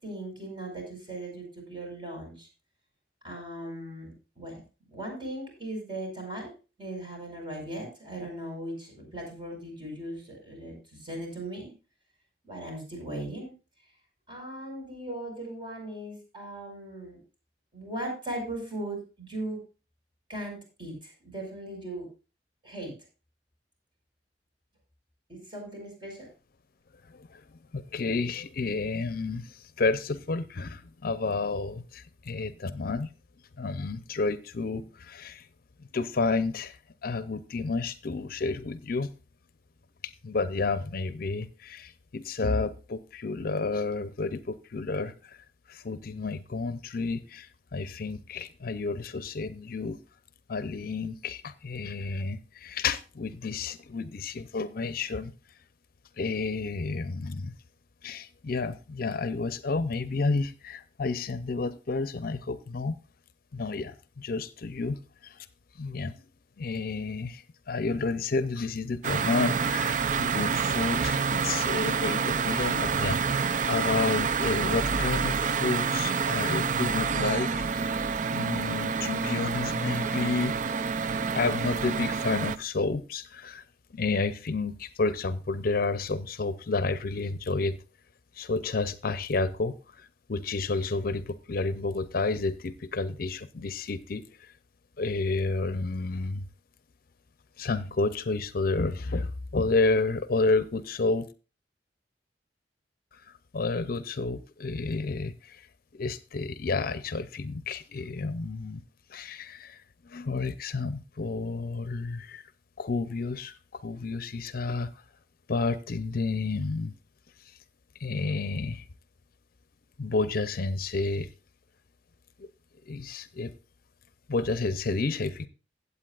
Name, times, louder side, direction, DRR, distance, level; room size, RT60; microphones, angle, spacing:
voice 1, 0.0-2.5 3.2-4.6 4.9-6.5 6.8-10.8 11.0-11.7 12.4-13.5 14.3-17.2 17.7-19.6 20.3-22.1 22.6-22.9 25.3-26.3, right 1 dB, 30° right, 1 dB, 5.0 m, -38 dB
voice 2, 27.1-27.4 27.7-33.1 33.6-35.5 35.9-39.1 40.2-45.4 45.7-50.0 50.5-55.3 56.2-57.5 58.0-63.0 63.5-65.5 65.8-66.1 66.6-77.9 78.3-80.5 81.3-83.6 83.9-87.8 88.4-94.5 95.0-96.5 97.6-101.3 103.1-105.7 105.9-108.8 109.1-109.8 110.0-112.4 112.8-114.9 115.5-116.9 118.0-118.8 120.0-121.3 122.4-122.5 122.9-123.5 124.3-125.5, left 3 dB, 55° left, 14 dB, 0.6 m, -30 dB
sound 1, 69.0-82.6, right 5 dB, 45° right, 0.4 m, -28 dB
16.0 x 8.4 x 2.4 m, 0.32 s
head